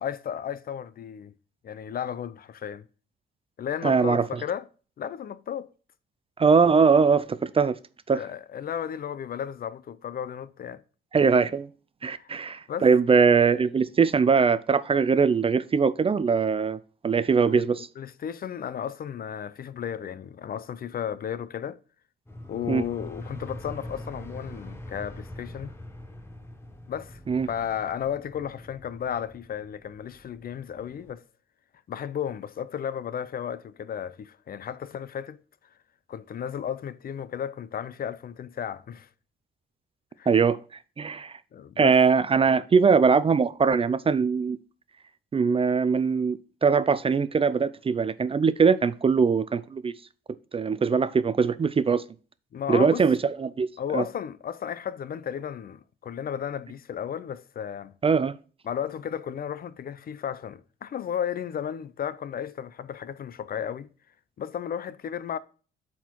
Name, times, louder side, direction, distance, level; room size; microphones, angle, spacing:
voice 1, 0.0-1.3 1.6-2.8 3.6-4.6 5.0-5.7 8.1-10.8 12.1-12.3 12.7-12.9 17.5-21.8 22.5-25.7 26.9-27.2 27.5-31.2 31.9-35.4 36.1-39.1 40.2-40.3 41.5-42.0 52.5-53.1 53.8-57.9 58.6-63.9 64.4-65.4, left 8 dB, 50° left, 0.6 m, -34 dB
voice 2, 3.8-4.3 6.4-7.7 8.1-8.2 11.1-11.7 12.0-17.9 22.7-22.8 27.3-27.5 40.3-40.6 41.0-41.4 41.8-44.6 45.3-49.9 50.5-52.0 52.7-53.7 53.9-54.0 58.0-58.3, right 5 dB, 30° right, 0.4 m, -21 dB
sound 1, 22.3-31.1, left 1 dB, 10° left, 1.1 m, -43 dB
8.0 x 4.3 x 4.5 m
cardioid pair, 90°, 20 cm